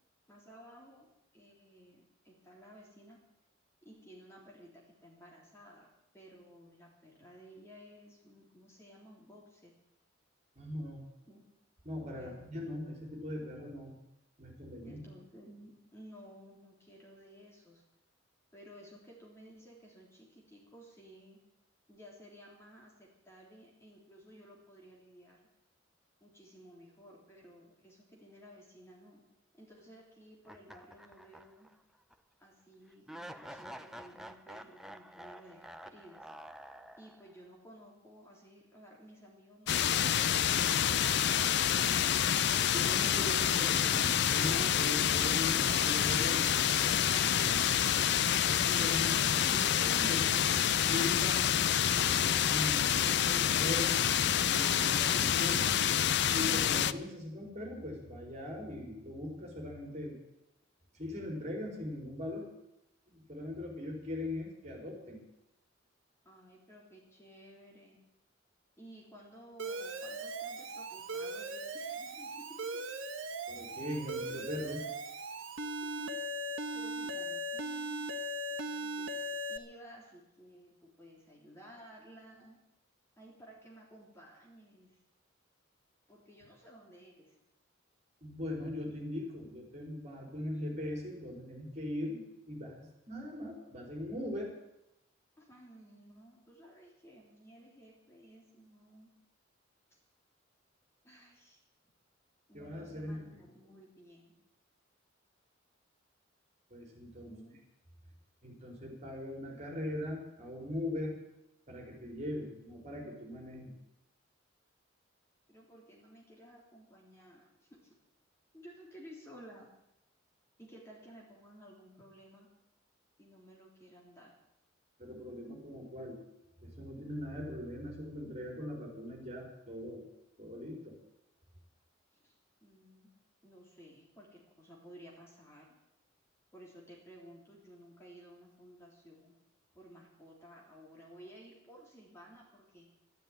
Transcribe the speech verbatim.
Más abajo eh, está la vecina y tiene una perrita que está embarazada, pero la perra de ella es, un, ¿cómo se llama? Un boxer. Ah, no. No, para la niña no, ese tipo de perro no, no es conveniente. Entonces, no, no quiero de esos. Pero esos que tú me dices que son chiquiticos, sí, ya sería más aceptable e incluso yo lo podría lidiar muchísimo mejor, pero esos que tiene la vecina no. Entonces aquí por el barrio no veo así mucha gente que tenga un perro con código de crías. Y pues yo no conozco así, o sea, mis amigos no conocen gente que tenga un perro con código de crías. No, pero obviamente aquí en Ecuador aquí en Ecuador hay muchos perros que tienen y son perros de adopción. Y pues si alguien necesita un perro, pues vaya y lo busca solamente, sí se lo entregan sin ningún valor, solamente lo que ellos quieren es que adopten. Ay, pero qué chévere. ¿Y cuándo, cuándo estás desocupado? ¿Para qué? ¿No quiero perro? Pero si para ti, si tú te motivas y que tú puedes ayudarla, ahí para que me acompañes, porque yo no sé dónde eres. Bueno, yo te indico, yo te marco en el G P S donde tienes que ir y vas, nada más, vas en un Uber. Ay, no, tú sabes que a mí el G P S no, ay, ¿Qué no vas a lo sé hacer? manejar muy bien. Pues entonces, No. entonces paga una carrera a un Uber para que te lleve, no para que tú manejes. Pero ¿por qué no me quieres acompañar? Yo no quiero ir sola. ¿Y qué tal que me pongan algún problema y no me lo quieran dar? Pero problema como cuál, eso no tiene nada de problema, eso te entrega con la vacuna ya, todo, todo listo. Mm, no sé, cualquier cosa podría pasar. Por eso te pregunto, yo nunca he ido a una fundación por mascota. Ahora voy a ir por Silvana porque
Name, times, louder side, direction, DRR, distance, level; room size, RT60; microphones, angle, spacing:
voice 1, 0.3-1.1 1.3-3.2 3.8-9.7 11.3-11.5 12.1-12.4 14.8-17.8 18.5-21.4 21.9-25.4 26.2-29.2 29.5-31.7 32.4-36.3 37.0-40.1 66.2-68.0 68.8-72.8 74.7-75.0 75.6-78.1 78.5-82.6 83.2-85.0 86.1-87.3 95.4-99.1 99.9-100.0 101.0-101.6 102.5-104.4 107.2-107.6 115.5-117.9 118.5-119.7 120.6-122.5 123.2-124.3 132.1-132.3 132.6-133.1 133.4-135.7 136.5-139.3 139.7-142.9, equal, 15° left, -2 dB, 3.4 m, -55 dB
voice 2, 10.6-11.0 11.8-13.9 14.4-15.0 42.7-47.7 48.4-50.5 50.9-51.5 52.0-53.9 54.5-55.7 56.3-60.2 60.9-62.5 63.1-65.2 73.5-74.8 88.2-94.5 102.5-103.3 106.7-107.4 108.4-111.2 111.7-113.7 125.0-126.2 126.6-130.0 130.4-131.0, left 1 dB, 35° right, 1 dB, 4.5 m, -40 dB
sound 1, 30.4-31.8 32.1-32.2 33.1-37.4, right 1 dB, ahead, 0.8 m, -49 dB
sound 2, 39.7-56.9, left 9 dB, 60° left, 0.5 m, -28 dB
Alarm, 69.6-79.6, right 1 dB, 80° right, 1.4 m, -39 dB
12.5 x 12.0 x 8.9 m, 0.86 s
head